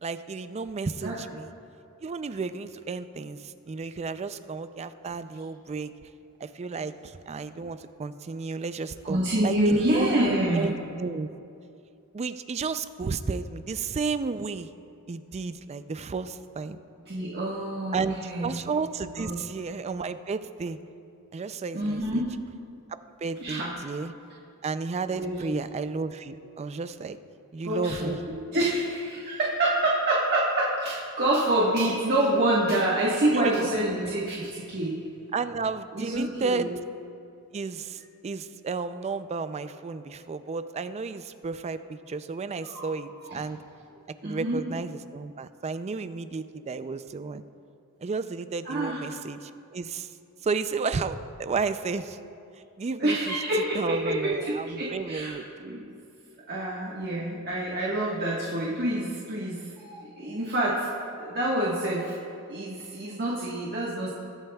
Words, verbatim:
Like he did not message me. Even if we were going to end things, you know, you could have just come, okay, after the whole break, I feel like I don't want to continue. Let's just stop. Like he Continue. didn't even end Yeah. things. Which he just ghosted me the same way he did like the first time. The And fast okay. forward to this Oh. year on my birthday, I just saw his message. Happy birthday, dear. And he added prayer, I love you. I was just like, you God love me. forbid. God forbid. No wonder. I see why you said you take fifty k. And I've It's deleted okay. his his um number on my phone before, but I know his profile picture. So when I saw it and I could recognize his number, so I knew immediately that it was the one. I just deleted the whole message. It's so you see why I, why I said give me fifty thousand. I'm very very okay. Uh, yeah, I, I love that for you. Please, please. In fact, that one self is is not a that's not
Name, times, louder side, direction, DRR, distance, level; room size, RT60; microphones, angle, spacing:
voice 1, 0.0-1.5 2.0-5.9 6.4-9.2 9.4-10.1 10.5-11.3 12.1-14.7 15.1-16.8 17.9-20.8 21.3-22.2 22.9-24.1 24.6-27.2 27.5-28.2 33.3-34.2 35.3-36.7 37.5-43.6 44.2-47.4 48.0-50.1 50.4-52.2 52.5-53.4 53.7-55.5, right 4 dB, 30° right, 12 dB, 0.3 m, -32 dB
voice 2, 9.0-10.7 17.1-18.6 19.2-19.4 21.7-22.3 23.4-23.7 25.1-25.6 27.6-34.9 35.9-36.7 42.6-42.9 43.3-43.4 44.2-44.6 48.6-49.0 53.0-55.3 55.6-55.8 56.5-60.9 61.2-62.2 62.5-64.1, right 1 dB, 50° right, -5 dB, 1.4 m, -27 dB
21.5 x 8.8 x 2.3 m, 2.5 s
head